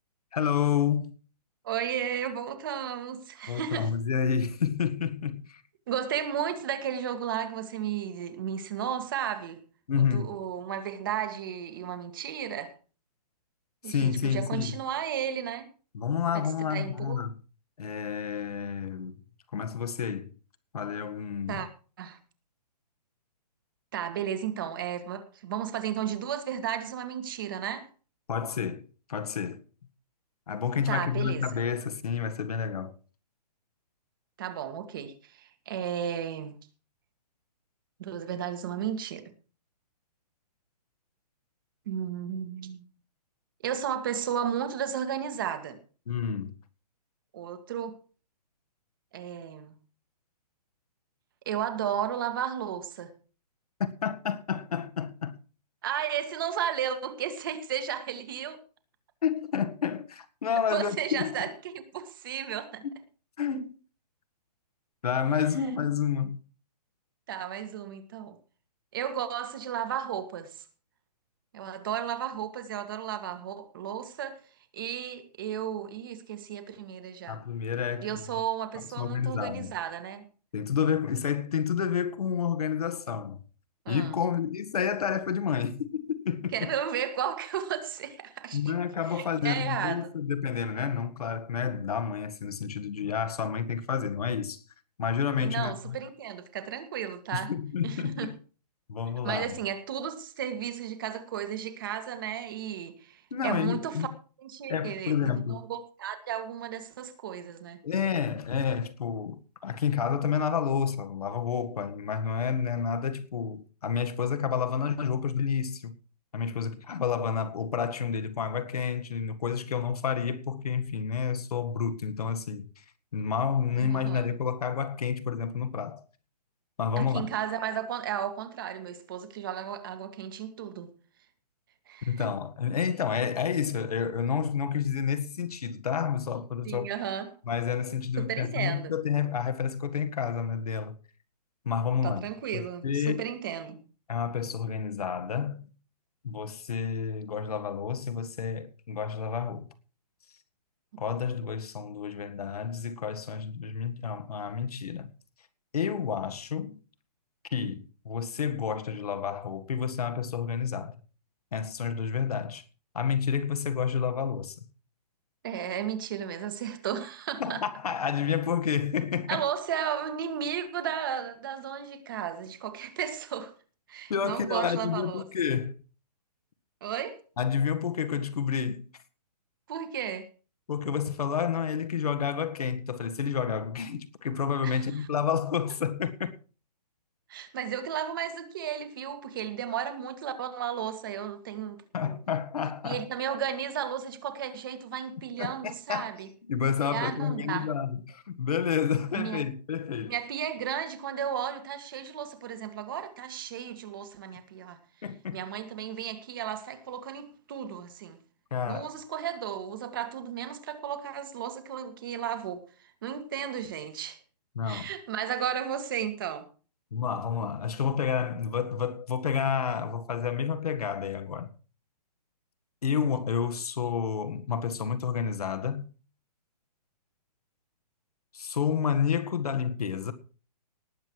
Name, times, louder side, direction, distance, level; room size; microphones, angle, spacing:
voice 1, 0.3-1.1 3.5-5.6 9.9-10.4 13.8-14.8 15.9-17.3 17.8-19.2 19.5-20.3 20.7-21.7 28.3-28.8 29.1-29.6 30.5-32.9 46.1-46.5 54.0-55.4 59.2-61.4 63.4-63.7 65.0-66.4 77.3-78.2 79.0-79.7 80.5-83.4 83.9-86.5 88.5-94.6 95.0-96.0 97.3-98.4 98.9-99.6 103.3-104.1 104.7-105.6 107.8-115.9 116.3-122.8 123.1-126.0 126.8-127.3 132.1-136.9 137.5-141.0 141.7-142.3 142.5-143.2 144.1-145.7 146.2-149.7 151.0-155.1 155.7-156.8 157.5-160.9 161.5-162.6 162.9-164.6 167.4-169.4 174.1-175.7 177.4-178.9 180.7-186.3 191.9-193.0 195.4-196.1 196.4-200.2 205.0-205.4 208.5-208.9 214.6-214.9 216.9-221.5 222.8-225.9 228.3-230.1, left 7 dB, 65° left, 1.8 m, -29 dB
voice 2, 1.6-3.9 5.9-9.6 10.0-12.7 13.8-15.7 16.3-17.2 21.5-21.7 22.0-22.2 23.9-27.9 30.9-31.4 34.4-36.6 38.0-39.3 41.9-42.8 43.6-45.8 47.3-48.0 49.1-49.7 51.5-53.1 55.8-58.6 60.7-62.8 67.3-68.4 68.9-70.6 71.5-74.4 74.7-77.4 78.0-80.3 83.9-84.2 86.5-88.7 89.1-90.1 95.4-97.5 97.8-98.3 99.2-104.1 104.4-107.8 123.7-124.3 127.0-130.9 131.9-132.3 136.6-137.3 138.2-138.9 142.0-143.8 150.9-151.0 165.4-167.6 169.3-173.5 173.9-175.2 176.8-177.2 179.7-180.3 184.6-184.8 187.3-192.2 192.8-196.3 196.9-197.7 199.1-199.4 200.1-204.8 205.3-208.2 208.7-214.2 214.6-216.5, right 9 dB, 30° right, 2.0 m, -34 dB
19.0 x 7.9 x 4.7 m
hypercardioid pair, 175°, 21 cm